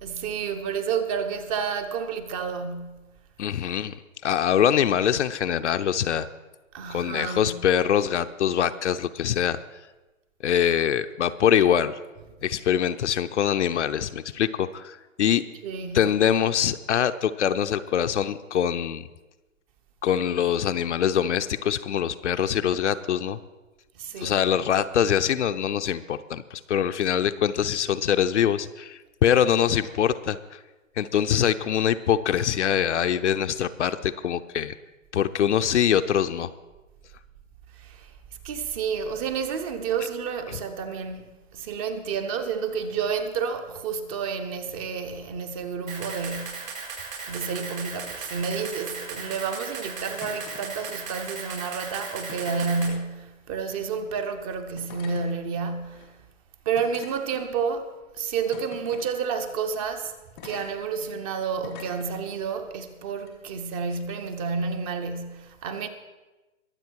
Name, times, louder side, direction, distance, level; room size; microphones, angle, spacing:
voice 1, 0.0-3.1 6.7-7.6 15.6-16.1 23.9-24.3 37.7-38.1 38.4-46.7 47.3-56.1 56.6-60.2 60.4-65.9, right 6 dB, 25° right, 1.0 m, -30 dB
voice 2, 3.4-3.9 4.2-6.3 6.9-9.6 10.4-12.0 12.4-15.4 15.9-19.0 20.0-23.4 24.2-30.6 31.0-34.7 35.1-36.5, left 9 dB, 60° left, 0.7 m, -24 dB
Camera, 45.9-52.9, right 5 dB, 70° right, 5.6 m, -37 dB
sound 1, 50.2-50.6 50.9-51.3 52.3-53.0 54.0-54.2 54.8-55.3 55.9-56.0 56.8-57.6 58.5-59.1 60.4-60.7 61.6-62.1 63.2-63.3, left 5 dB, 5° left, 0.3 m, -44 dB
22.0 x 7.9 x 4.6 m
hypercardioid pair, 140°, 40 cm